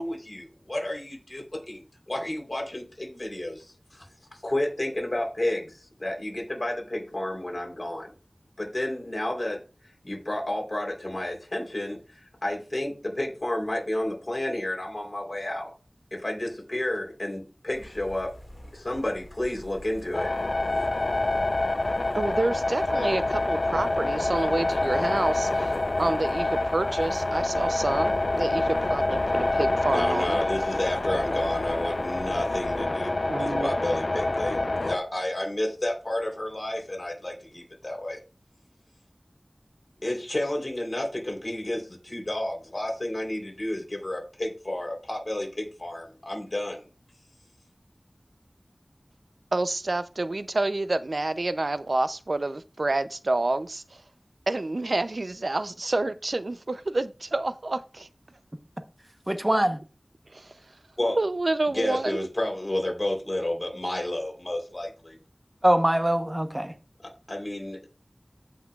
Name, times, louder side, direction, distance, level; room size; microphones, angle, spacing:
voice 1, 0.0-4.1 4.4-8.1 8.6-9.6 10.0-15.7 16.1-18.3 18.7-20.3 29.9-33.1 33.4-38.2 40.0-46.9 61.0-61.2 61.7-65.2 67.0-67.9, left 1 dB, 50° left, 3.5 m, -31 dB
sound 1, 17.7-32.8, equal, 30° left, 1.9 m, -45 dB
sound 2, 20.1-35.0, left 2 dB, 85° left, 0.5 m, -27 dB
voice 2, 22.1-30.4 33.3-33.7 49.5-54.0 54.5-58.1 60.3-60.5 61.2-62.3, right 2 dB, 80° right, 0.5 m, -28 dB
voice 3, 59.3-59.8 65.6-66.7, right 1 dB, 25° right, 0.9 m, -23 dB
15.0 x 5.8 x 2.4 m
wide cardioid pair, 40°, 0 cm